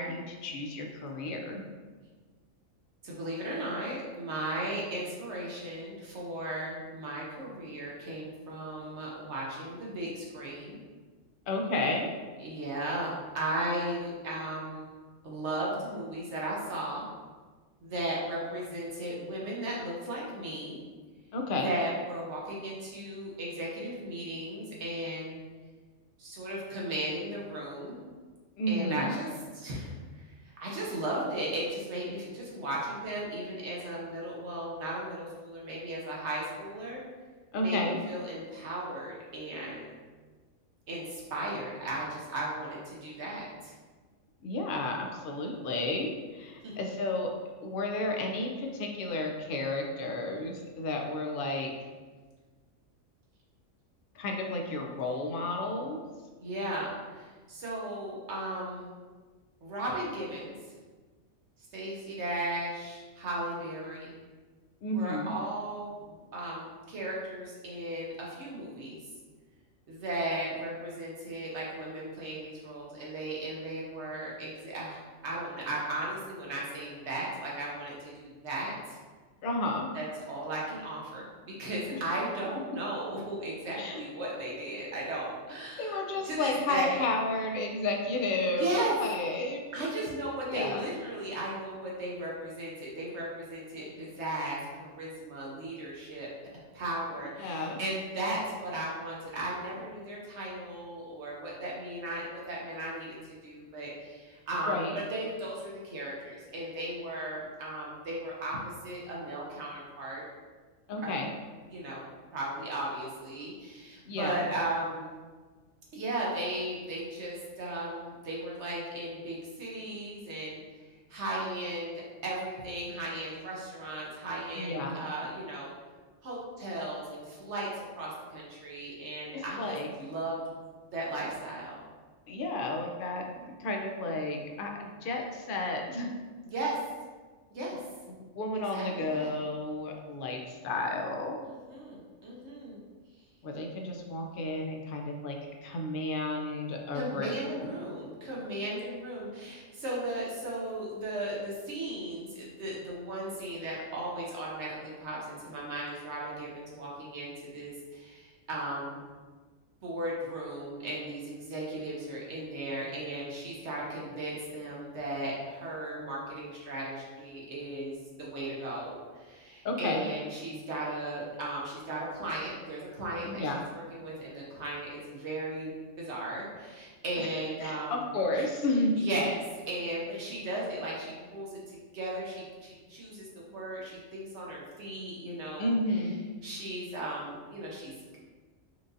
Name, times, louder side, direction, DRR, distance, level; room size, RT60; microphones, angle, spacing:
voice 1, 0.0-1.7 11.5-12.1 21.3-21.7 28.6-29.1 37.5-38.0 44.4-47.3 47.6-51.9 54.1-56.0 64.8-65.3 79.4-79.9 81.9-82.0 83.7-84.0 85.8-89.6 90.4-90.8 93.8-94.0 97.4-97.8 104.7-105.0 110.9-111.3 114.1-114.4 124.5-125.0 129.3-129.9 132.3-136.1 138.4-141.4 143.4-145.4 145.6-147.7 169.6-170.0 173.2-173.6 177.6-179.0 185.6-186.2, left 2 dB, 70° left, 2 dB, 0.5 m, -32 dB
voice 2, 3.0-10.8 12.4-14.9 15.2-17.1 17.8-20.8 21.6-25.4 26.2-28.0 28.7-29.3 29.5-37.0 37.6-39.9 40.9-43.7 46.6-46.7 56.4-58.9 59.6-60.6 61.7-64.1 64.9-69.0 69.9-79.0 79.9-87.1 88.6-88.9 89.7-96.3 96.7-103.2 103.4-110.2 111.0-111.1 111.7-112.0 112.3-115.1 115.9-120.6 121.1-125.7 126.2-130.6 130.9-131.8 136.5-136.7 137.5-137.8 138.5-139.3 141.4-142.8 146.9-159.0 159.8-178.0 178.3-178.4 179.0-185.8 186.4-188.2, right 1 dB, 65° right, -4 dB, 0.9 m, -36 dB
4.5 x 2.5 x 2.5 m, 1.4 s
omnidirectional pair, 1.4 m